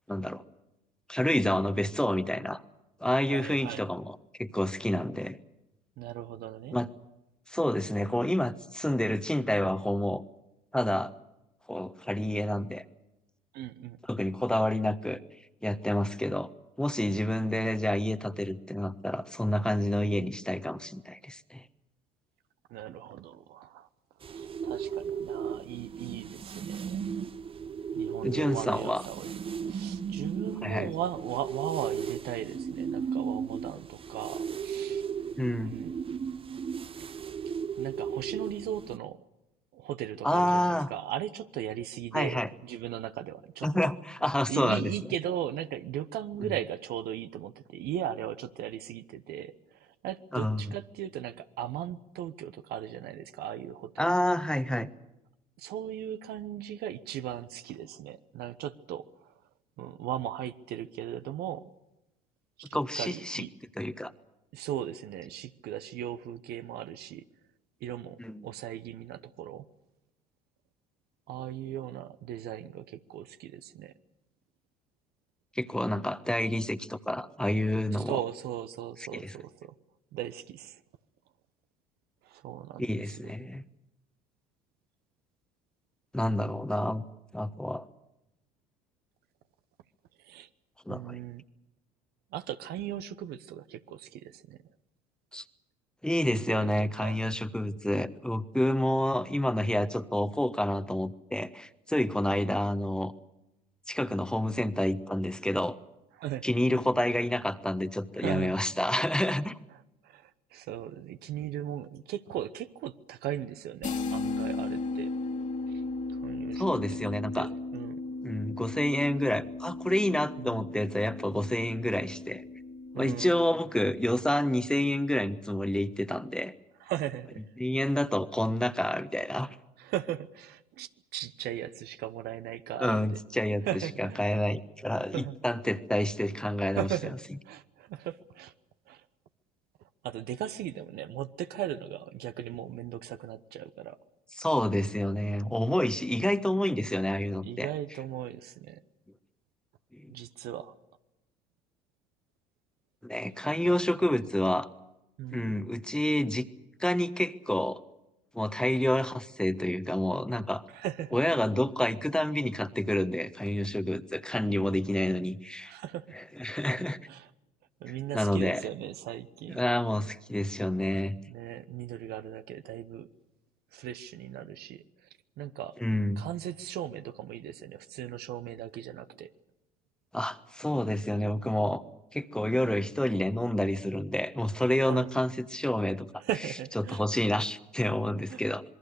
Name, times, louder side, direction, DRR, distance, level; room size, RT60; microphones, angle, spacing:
voice 1, 0.1-0.4 1.1-2.6 3.0-5.4 6.7-6.9 7.5-10.2 10.7-11.1 11.7-12.8 14.0-15.2 15.6-16.5 16.8-21.6 28.2-29.0 30.6-30.9 35.4-35.8 40.2-40.9 42.1-42.5 43.6-45.1 46.4-46.5 50.3-50.6 54.0-54.9 62.7-63.4 63.8-64.1 68.2-68.5 75.5-78.2 79.1-79.4 82.8-83.6 86.1-87.0 87.3-87.8 90.9-91.2 95.3-95.4 96.0-103.1 103.9-105.8 106.4-109.6 116.6-117.5 118.2-122.4 122.9-126.5 127.6-129.6 132.8-136.9 144.3-147.7 149.9-150.1 153.0-154.7 155.3-156.4 156.8-157.8 158.3-160.6 161.1-165.7 166.1-167.0 167.9-168.6 169.5-171.2 175.8-176.2 180.1-181.8 182.1-186.1 186.7-188.6, left 1 dB, 5° left, 12 dB, 1.4 m, -29 dB
voice 2, 3.3-3.8 6.0-6.8 13.5-14.0 22.7-23.9 24.3-27.0 27.9-29.3 29.7-35.0 35.4-35.9 37.8-39.2 39.7-43.7 44.5-49.5 50.0-54.2 55.6-59.1 59.8-61.7 62.6-62.7 63.0-63.5 64.5-67.2 67.8-69.7 71.3-73.9 78.1-79.7 80.1-80.8 82.3-82.8 90.3-90.5 90.9-91.4 92.3-94.6 96.3-97.2 106.2-106.4 108.2-108.5 110.0-115.1 116.1-116.8 117.3-118.0 120.4-120.6 122.9-123.3 126.8-127.4 129.8-133.2 133.6-134.2 135.1-135.3 136.7-137.1 137.4-138.5 138.9-139.0 140.0-144.0 147.4-148.8 150.1-150.7 153.6-153.8 155.2-155.5 160.7-161.2 165.7-166.1 167.1-167.3 167.8-169.6 171.3-173.1 173.7-174.8 175.4-175.7 176.2-179.3 184.8-185.1 186.2-187.0 188.3-188.4, right 11 dB, 55° right, 12 dB, 1.1 m, -37 dB
sound 1, 24.2-39.0, right 7 dB, 30° right, 0.8 m, -36 dB
sound 2, 113.8-123.5, left 3 dB, 40° left, 2.4 m, -36 dB
27.0 x 21.5 x 6.7 m, 0.91 s
hypercardioid pair, 65°, 19 cm